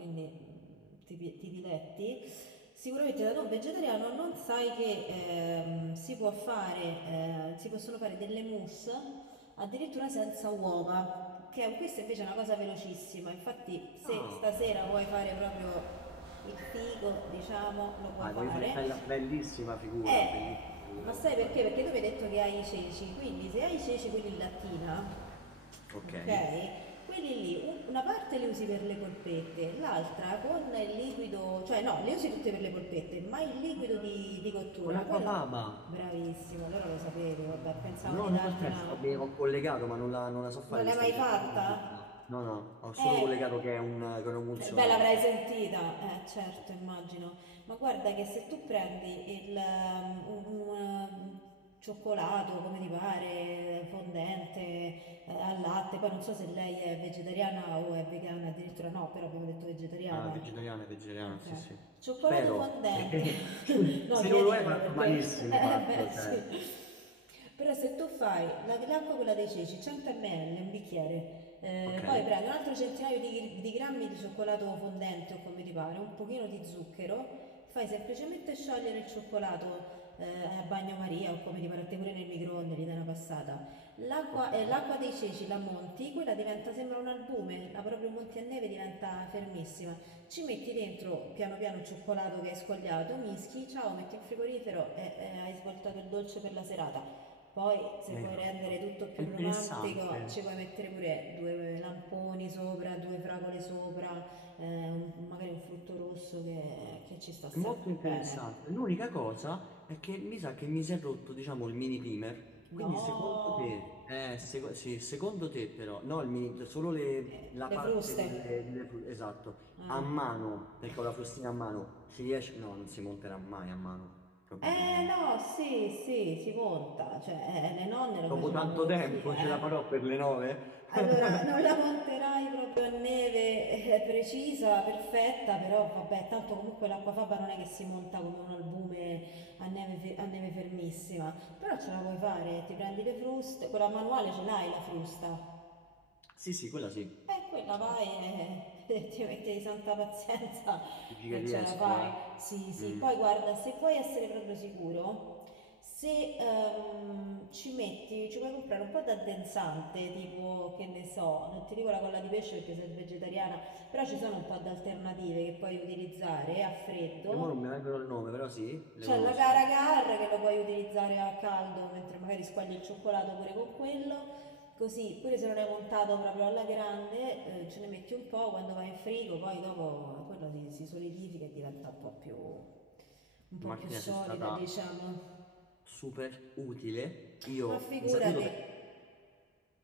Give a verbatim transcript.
quindi tipi, tipi letti. Sicuramente da non vegetariano non sai che ehm, si può fare, eh, si possono fare delle mousse addirittura senza uova, che questa invece è una cosa velocissima. Infatti se oh. stasera vuoi fare proprio il figo, diciamo, lo puoi ah, fare. Fai la bellissima figura. Eh, bellissima. Ma sai perché? Perché tu mi hai detto che hai i ceci, quindi se hai i ceci quelli in lattina, ok, okay, quelli lì, una parte li usi per le polpette, l'altra con il liquido, cioè no, le usi tutte per le polpette, ma il liquido di, di cottura. Con l'acqua fama. Bravissimo, allora lo sapevi, vabbè, pensavo no, di darti una... Abbiamo collegato, ma non la, non la so fare. Non l'hai mai fatta? No, no, ho solo eh, collegato che è un, che è un funzionale. Beh, l'avrai sentita, eh certo, immagino. Ma guarda che se tu prendi il... un, un, cioccolato, come ti pare, fondente, eh, al latte, poi non so se lei è vegetariana o è vegana, addirittura no, però abbiamo detto vegetariana. Ah, vegetariana, vegetariana, okay. Sì, sì. Cioccolato Spero. fondente. No, se non lo è, va malissimo. Eh, beh, sì. Però se tu fai l'acqua quella dei ceci, cento millilitri, un bicchiere, eh, okay. poi prendi un altro centinaio di, di grammi di cioccolato fondente o come ti pare, un pochino di zucchero, fai semplicemente sciogliere il cioccolato a bagnomaria o come ti pare, pure nel microonde, gli dai una passata. L'acqua eh, l'acqua dei ceci la monti, quella diventa, sembra un albume, la proprio monti a neve, diventa fermissima. Ci metti dentro piano piano il cioccolato che hai squagliato, mischi, ciao, metti in frigorifero e eh, hai svoltato il dolce per la serata. Poi se vuoi rendere tutto più romantico ci puoi mettere pure due lamponi sopra, due fragole sopra, eh, magari un frutto rosso che, che ci sta sempre molto interessante. L'unica cosa è che mi sa che mi si è rotto, diciamo, il mini primer. Quindi no. secondo te, eh, sec sì, secondo te però, no il mini, solo le, la le parte fruste. Delle, delle, esatto, ah. a mano, perché ho la frustina a mano, si riesce, no, non si monterà mai a mano. Eh no, sì, sì, si monta, cioè eh, le nonne lo dopo tanto tempo, così, ce eh. la farò per le nove? Allora, non la monterai proprio a neve eh, precisa, perfetta, però vabbè, tanto comunque l'acquafaba non è che si monta come un albume a neve, a neve fermissima, però ce la puoi fare, ti prendi le fruste, quella manuale ce l'hai la frusta? Sì, sì, quella sì. Eh, quella vai e, e ti metti di santa pazienza e ce la fai. Sì, sì. Mm. Poi guarda, se vuoi essere proprio sicuro, se um, ci metti, ci puoi comprare un po' d'addensante, tipo, che ne so, non ti dico la colla di pesce perché sei vegetariana, però ci sono un po' di alternative che puoi utilizzare a freddo. No, non mi vengono il nome, però sì. C'è la Cara Gar che lo puoi utilizzare a caldo, mentre magari squagli il cioccolato pure con quello. Così, pure se non è montato proprio alla grande, eh, ce ne metti un po' quando vai in frigo, poi dopo quello si, si solidifica e diventa un po' più, un po' più solida, diciamo. Super utile. Io ma figurati.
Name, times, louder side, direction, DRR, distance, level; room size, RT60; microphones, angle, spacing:
voice 1, 0.0-9.2 9.6-15.9 16.4-18.9 20.0-20.4 21.0-25.2 26.0-35.3 35.9-39.0 40.7-41.9 43.0-43.3 44.6-51.5 51.8-60.5 61.2-61.7 62.0-77.4 77.7-79.9 80.2-107.7 108.0-108.4 112.7-113.7 117.7-118.4 119.8-120.1 120.9-121.0 124.6-129.6 130.9-145.5 147.3-155.7 156.0-167.5 169.0-182.7 183.5-185.3 187.7-188.5, right 3 dB, 80° right, 1 dB, 0.8 m, -35 dB
voice 2, 14.0-14.9 18.2-20.5 20.8-21.6 25.9-26.4 33.8-34.6 34.9-35.8 37.5-42.0 42.3-45.0 60.1-61.8 62.3-62.6 62.9-63.4 63.6-66.4 71.9-72.2 84.5-84.7 98.1-98.4 99.2-100.4 107.5-112.4 112.8-119.6 119.9-124.2 124.5-125.1 128.3-131.5 146.4-147.1 147.9-148.0 151.2-152.1 152.8-153.0 167.2-169.3 183.6-184.6 185.9-187.2 187.5-188.5, left 1 dB, 10° left, 6 dB, 0.5 m, -37 dB
sound 1, 14.5-25.4, right 2 dB, 55° right, 1.6 m, -49 dB
sound 2, 24.6-40.1, equal, 60° left, 3.5 m, -54 dB
21.0 x 18.5 x 2.5 m, 2.1 s
head